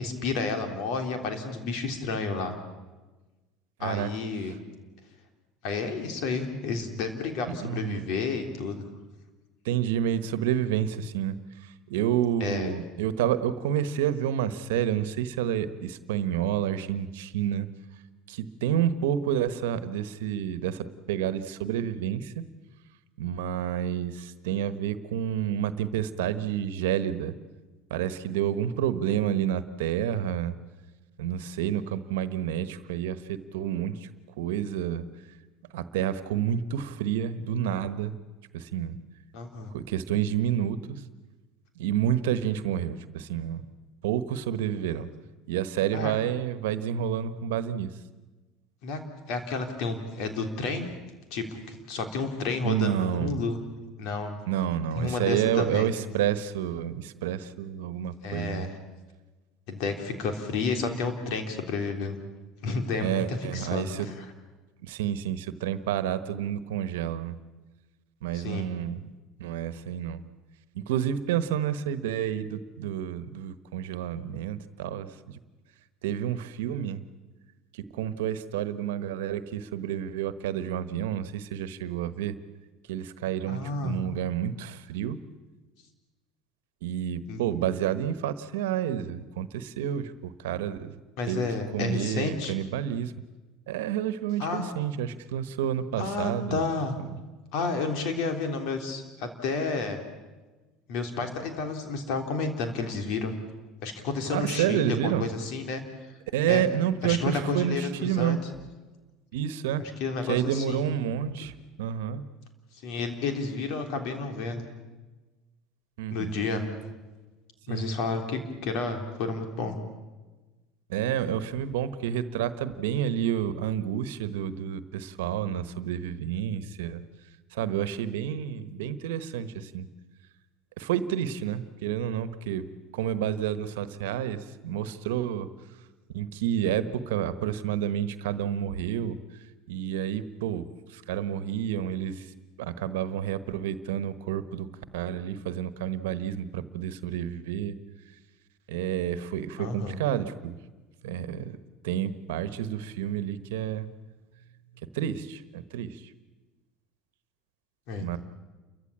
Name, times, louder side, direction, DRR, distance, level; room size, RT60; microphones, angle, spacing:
voice 1, 0.0-2.6 3.8-4.5 5.6-8.8 12.4-12.7 39.3-39.7 45.9-46.1 48.8-49.0 49.3-51.0 51.3-53.6 54.0-54.4 54.9-55.9 58.2-58.7 59.7-62.2 62.6-63.9 68.3-68.6 83.5-84.0 87.3-87.5 91.2-92.5 94.4-94.7 96.0-97.0 97.5-100.0 100.9-103.3 103.8-105.8 106.5-106.6 107.0-108.4 109.8-110.8 112.8-114.6 116.1-116.7 117.7-119.8 149.6-150.0 157.9-158.2, left 4 dB, 70° left, 5 dB, 3.5 m, -31 dB
voice 2, 3.8-4.1 7.5-8.0 9.6-11.4 11.6-17.7 18.3-22.4 23.2-27.3 27.9-30.5 31.2-34.1 34.4-35.0 35.7-38.1 38.5-39.0 39.7-41.0 41.8-43.6 44.0-45.1 45.5-47.9 52.6-53.4 54.5-58.7 63.0-64.1 64.8-67.4 68.2-69.0 69.4-70.2 70.7-75.1 76.0-77.0 77.7-82.4 82.9-85.2 86.8-90.9 91.3-91.4 91.7-93.1 93.7-96.7 97.0-97.2 104.3-105.3 106.3-108.4 109.3-109.9 110.3-111.5 111.8-112.2 116.0-116.3 117.7-117.9 120.9-127.0 127.5-129.9 130.8-132.7 132.9-135.5 136.1-139.2 139.7-142.3 142.6-144.7 144.9-147.7 148.7-150.6 151.0-151.6 151.8-153.9 154.9-156.0 158.0-158.2, right 10 dB, 85° right, 13 dB, 1.2 m, -29 dB
29.5 x 14.5 x 8.8 m, 1.2 s
supercardioid pair, 95°, 0 cm